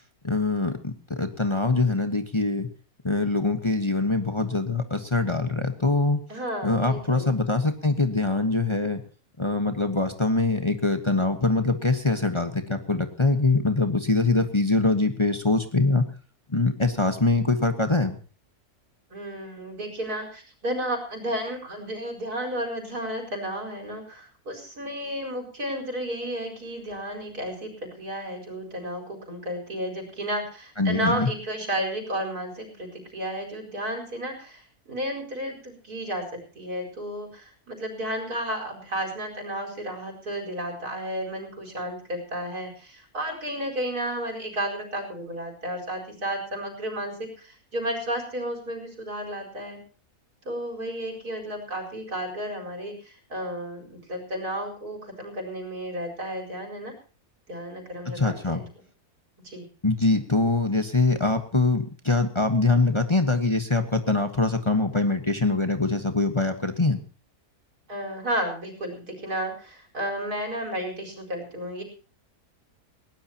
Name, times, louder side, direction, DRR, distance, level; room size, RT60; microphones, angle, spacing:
voice 1, 0.2-2.7 3.0-6.2 6.6-9.0 9.4-16.1 16.5-18.2 30.8-31.3 58.1-58.6 59.8-67.0, left 3 dB, 20° left, 7 dB, 1.3 m, -23 dB
voice 2, 6.3-7.4 19.1-49.8 50.4-56.9 57.5-58.6 59.4-59.7 67.9-71.8, equal, 90° right, 1 dB, 5.2 m, -32 dB
20.5 x 18.0 x 2.9 m, 0.38 s
omnidirectional pair, 1.6 m